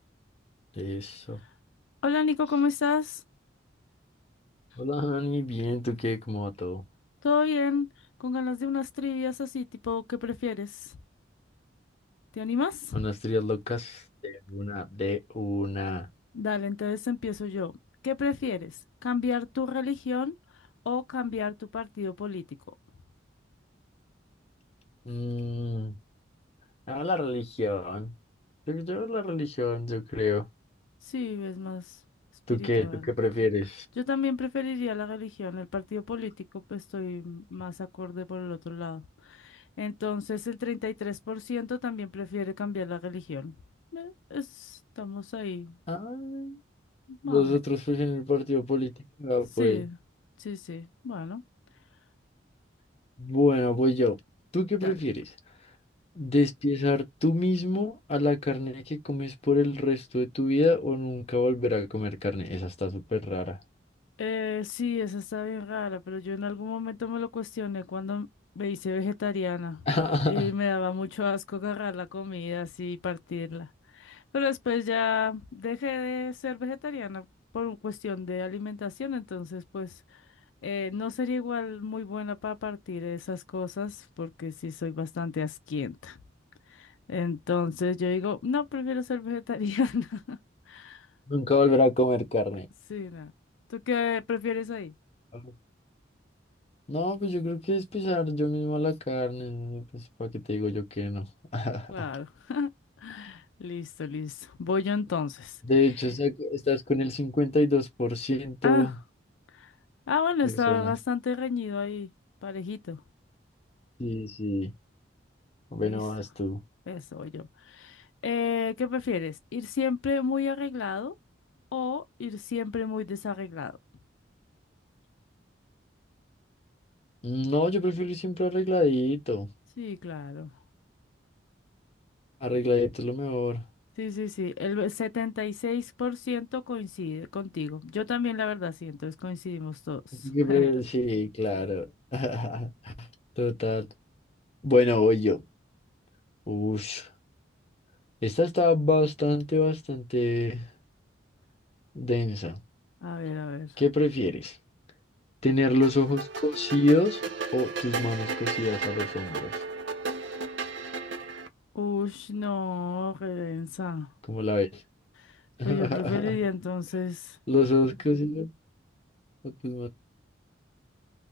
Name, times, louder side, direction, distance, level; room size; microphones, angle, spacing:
voice 1, 0.8-1.4 4.8-6.8 12.9-16.1 25.1-25.9 26.9-28.1 28.7-30.5 32.5-33.8 45.9-46.6 47.2-48.9 49.2-49.8 53.2-54.2 54.5-55.2 56.2-63.6 69.9-70.5 91.3-92.7 95.3-95.5 96.9-101.3 101.5-102.1 105.6-109.0 110.4-110.9 114.0-114.7 115.7-116.6 127.2-129.5 132.4-133.6 140.2-143.1 143.4-143.9 144.6-145.4 146.5-147.1 148.2-150.7 151.9-152.6 153.8-154.6 155.4-157.2 157.5-159.6 164.3-164.7 165.6-166.4 167.5-168.5 169.4-169.9, left 2 dB, 35° left, 0.7 m, -27 dB
voice 2, 2.0-3.2 7.2-7.9 8.2-10.7 12.3-13.0 16.3-17.7 18.0-18.7 19.0-20.3 20.9-22.4 31.1-32.0 32.5-33.1 34.0-36.3 36.7-39.0 39.3-43.5 43.9-45.8 47.1-47.6 49.6-50.0 50.4-51.4 54.8-54.9 64.2-68.3 68.6-69.8 70.2-73.7 73.9-77.3 77.5-79.9 80.6-86.2 86.7-90.4 90.7-91.1 92.9-93.3 93.7-94.9 101.9-102.7 103.0-105.6 108.6-108.9 109.6-109.7 110.1-112.1 112.4-113.0 115.8-116.0 116.9-121.1 121.7-123.7 129.8-130.5 134.0-140.7 153.0-153.7 161.7-164.1 165.6-167.4, left 6 dB, 85° left, 0.4 m, -31 dB
sound 1, 155.8-161.5, right 4 dB, 75° right, 0.7 m, -34 dB
2.6 x 2.4 x 3.5 m
head